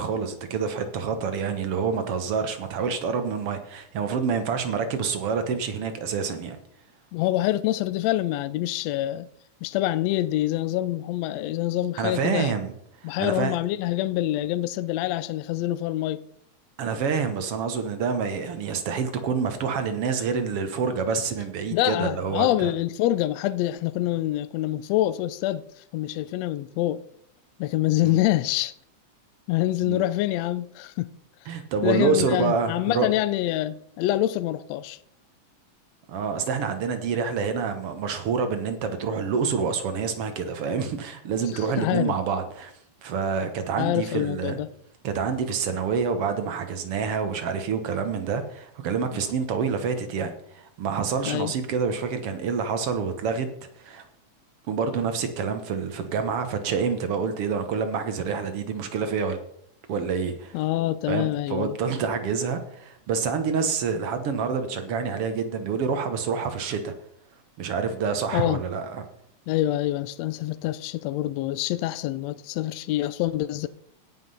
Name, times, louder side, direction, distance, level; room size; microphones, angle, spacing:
voice 1, 0.0-6.6 12.0-12.7 13.0-13.6 16.8-22.7 28.0-28.3 29.9-30.0 31.5-33.1 36.1-42.7 43.0-44.6 45.0-53.5 53.8-54.0 54.7-59.4 59.9-60.6 61.1-66.9 67.6-69.0, right 6 dB, 60° right, 1.8 m, -27 dB
voice 2, 7.1-9.3 9.6-12.5 13.0-16.2 21.7-27.0 27.6-28.7 29.5-31.1 31.8-35.0 41.5-42.1 43.8-44.7 49.1-49.2 51.3-51.5 60.5-61.7 68.3-68.6 69.5-73.7, left 14 dB, 75° left, 1.7 m, -26 dB
17.0 x 5.9 x 5.6 m
omnidirectional pair, 3.3 m